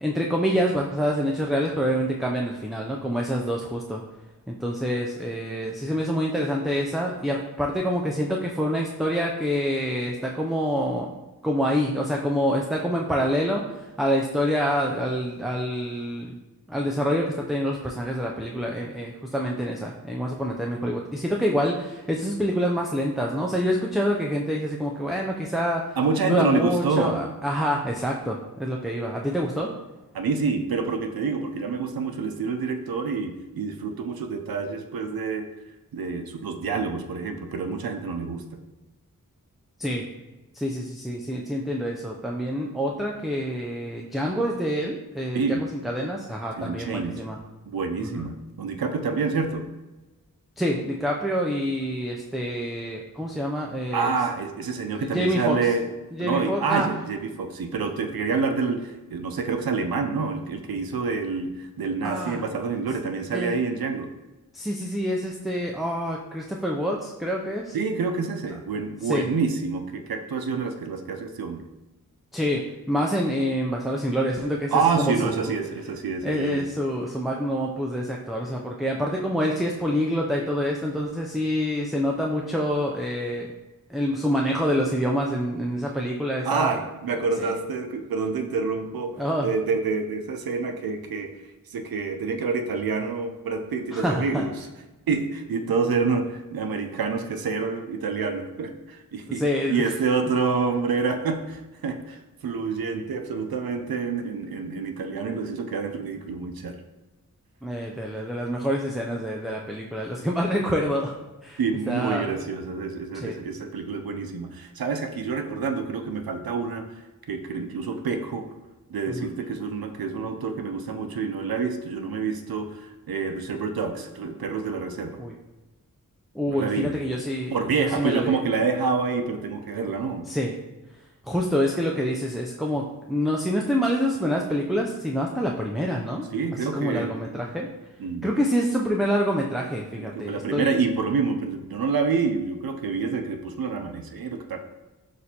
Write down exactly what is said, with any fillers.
entre comillas, basadas en hechos reales, pero obviamente cambian el final, ¿no? Como esas dos justo. Entonces, eh, sí se me hizo muy interesante esa. Y aparte como que siento que fue una historia que está como, como ahí, o sea, como está como en paralelo a la historia, al, al, al desarrollo que están teniendo los personajes de la película, eh, eh, justamente en esa, en Once Upon a Time in Hollywood. Y siento que igual es esas películas más lentas, ¿no? O sea, yo he escuchado que gente dice así como que, bueno, quizá... A mucha gente no le gustó. Ajá, exacto, es lo que iba. ¿A ti te gustó? A mí sí, pero por lo que te digo, porque ya me gusta mucho el estilo del director y, y disfruto muchos detalles pues, de, de su, los diálogos, por ejemplo, pero a mucha gente no le gusta. Sí, sí, sí, sí, sí, sí, sí entiendo eso. También otra que Django es de él, eh, sí. Django sin cadenas, ajá, también Change. buenísima. Buenísima. Uh-huh. Con DiCaprio también, ¿cierto? Sí, DiCaprio y este, ¿cómo se llama? Eh, ah, ese señor que también Jamie sale... Jamie no, Foxx. Ah, Jamie Foxx, sí, pero te quería hablar del, no sé, creo que es alemán, ¿no? El, el que hizo del, del nazi ah, en Bastardos sin Gloria, también sale eh, ahí en Django. Sí, sí, sí, es este, oh, Christopher Waltz, creo que es. Sí, creo que es ese, Buen, sí. buenísimo, ¿Qué, qué actuación las que, las que hace este hombre? Sí, más en, en Bastardos sin Gloria, siento que ese ah, es como sí, su, no, es así, es, es así, es, es, es su, su magnum opus de ese actor, o sea, porque aparte como él sí es políglota y todo esto, entonces sí se nota mucho eh, el, su manejo de los idiomas en, en esa película. Esa, ah, me acordaste, sí. perdón te interrumpo, oh. de, de, de, de esa escena que, que, dice que tenía que hablar italiano Brad Pitt y los amigos. Y, y todos eran americanos que cero italiano. Y, sí. y este otro hombre era fluyente absolutamente en, en, en italiano y los hizo quedar en ridículo, muy charro. Eh, de, la, de las mejores escenas de, de la película, de las que más recuerdo. Sí, Está... muy graciosas. Esa, sí. esa, esa película es buenísima. Sabes, aquí yo recordando, creo que me falta una que, que incluso peco de decirte que es, una, que es un autor que me gusta mucho y no la he visto. Yo no me he visto eh, Reservoir Dogs, Perros de la Reserva. Uy, Uy fíjate que yo sí... Por vieja, sí, pero como que la he dejado ahí, pero tengo que verla, ¿no? Sí. Justo, es que lo que dices es como, no, si no estoy mal en las primeras películas, sino hasta la primera, ¿no? Sí, así creo como que... largometraje. Mm. Creo que sí es su primer largometraje, fíjate. La estoy... primera, y por lo mismo, yo no la vi, yo creo que vi desde Crepúsculo al Amanecer, o qué tal.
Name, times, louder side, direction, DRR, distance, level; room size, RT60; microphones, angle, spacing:
voice 1, 0.0-4.0 4.5-11.1 11.4-16.3 16.7-26.0 26.2-29.7 39.8-40.0 40.5-47.4 48.0-48.3 50.6-54.1 54.9-55.6 56.1-56.9 62.0-62.4 63.3-63.6 64.5-67.8 69.0-69.3 72.3-72.6 72.9-75.5 76.2-83.5 83.9-86.8 87.4-87.5 89.2-89.5 93.9-94.5 99.4-99.9 107.6-111.2 111.4-111.6 111.9-112.3 113.1-113.4 119.1-119.3 125.2-125.3 126.3-127.5 127.8-128.4 130.3-130.5 131.2-136.3 136.7-137.7 138.2-140.8, equal, ahead, -2 dB, 0.3 m, -26 dB
voice 2, 26.0-27.2 30.1-35.5 35.9-38.4 45.3-45.6 46.6-47.2 47.7-49.7 53.9-55.9 56.2-64.1 67.7-71.6 74.7-76.7 86.4-91.3 91.7-94.7 95.1-99.4 99.7-106.8 111.6-116.9 117.3-118.4 118.9-125.2 126.5-127.0 127.5-130.3 136.3-137.1 138.0-138.3 140.0-144.6, right 4 dB, 85° right, 6 dB, 0.5 m, -27 dB
6.1 x 2.6 x 2.8 m, 1.1 s
wide cardioid pair, 65°, 35 cm